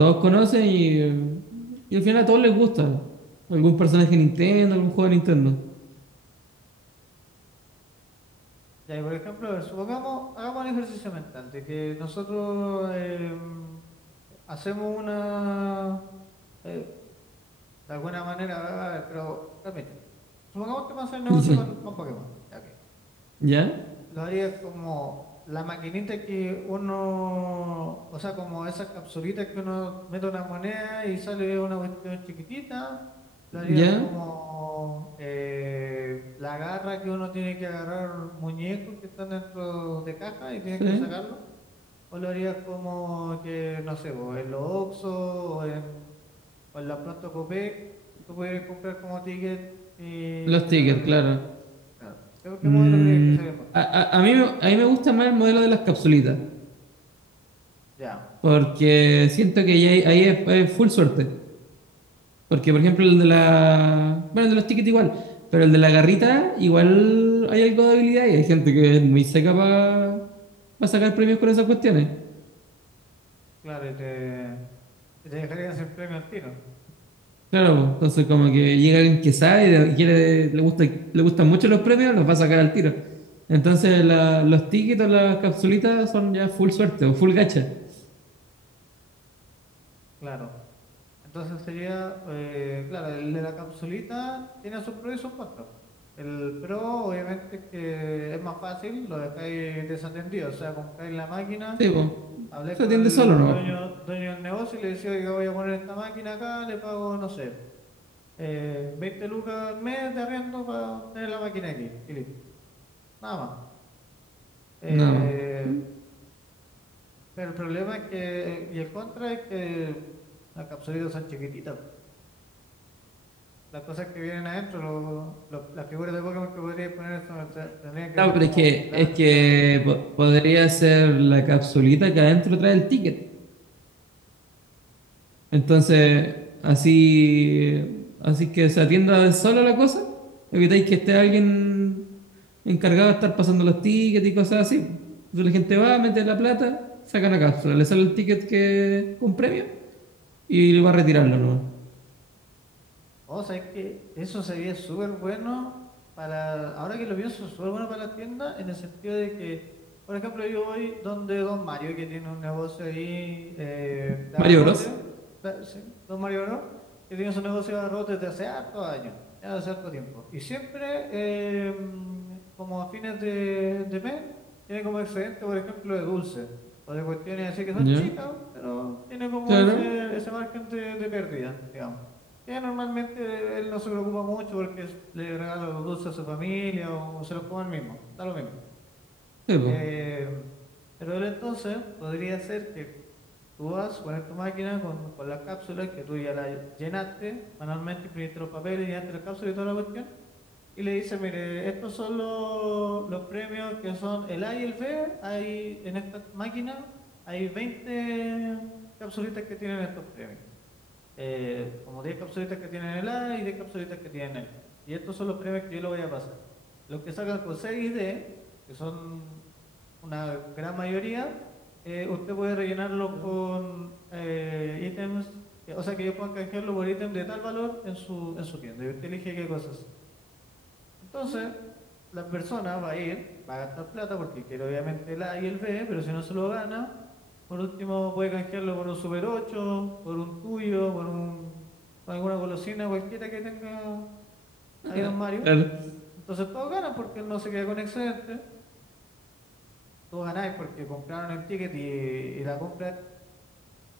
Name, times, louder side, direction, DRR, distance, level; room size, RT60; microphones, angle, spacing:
voice 1, 0.0-3.0 3.5-5.6 21.3-21.6 23.4-23.7 33.6-34.1 40.8-41.1 50.5-51.4 52.6-53.4 53.7-56.4 58.4-61.3 62.5-65.1 65.5-70.2 70.8-72.1 77.5-82.9 83.5-87.7 101.8-102.1 102.4-102.5 102.8-103.6 114.9-115.3 115.7-115.8 128.2-133.1 135.5-136.3 136.6-140.0 140.5-142.0 142.7-145.0 145.3-146.8 147.1-149.7 150.5-151.6 164.4-164.8 177.8-178.1 179.5-179.9 189.5-189.8 231.3-231.4 244.8-245.1 245.4-245.6, right 3 dB, 45° right, 9 dB, 0.5 m, -18 dB
voice 2, 8.9-13.8 14.5-16.0 16.6-16.9 17.9-20.0 20.5-22.7 24.1-25.2 25.5-33.0 33.5-41.4 42.1-46.1 46.7-47.7 48.3-49.6 50.0-51.2 52.0-52.1 52.4-53.6 58.0-58.2 73.6-74.6 75.2-76.6 90.2-90.5 91.2-95.6 96.2-97.4 97.7-101.8 102.5-107.5 108.4-112.2 113.2-113.5 114.8-115.8 117.4-120.0 120.6-121.8 123.7-129.7 153.3-155.7 156.2-159.6 160.1-165.0 165.4-166.6 167.1-174.2 174.7-176.5 176.9-182.0 182.5-188.6 189.7-190.5 191.0-192.9 193.6-200.1 200.8-206.9 207.3-208.7 209.0-210.4 211.2-214.5 214.9-216.4 216.9-218.2 218.7-219.4 220.0-221.3 221.8-225.3 225.7-229.8 231.1-231.5 232.1-233.2 233.5-236.9 237.5-241.7 242.1-244.0 244.9-245.5 246.3-248.4 250.1-252.9, equal, 5° left, 2 dB, 1.1 m, -32 dB
16.5 x 7.4 x 4.0 m, 1.1 s
head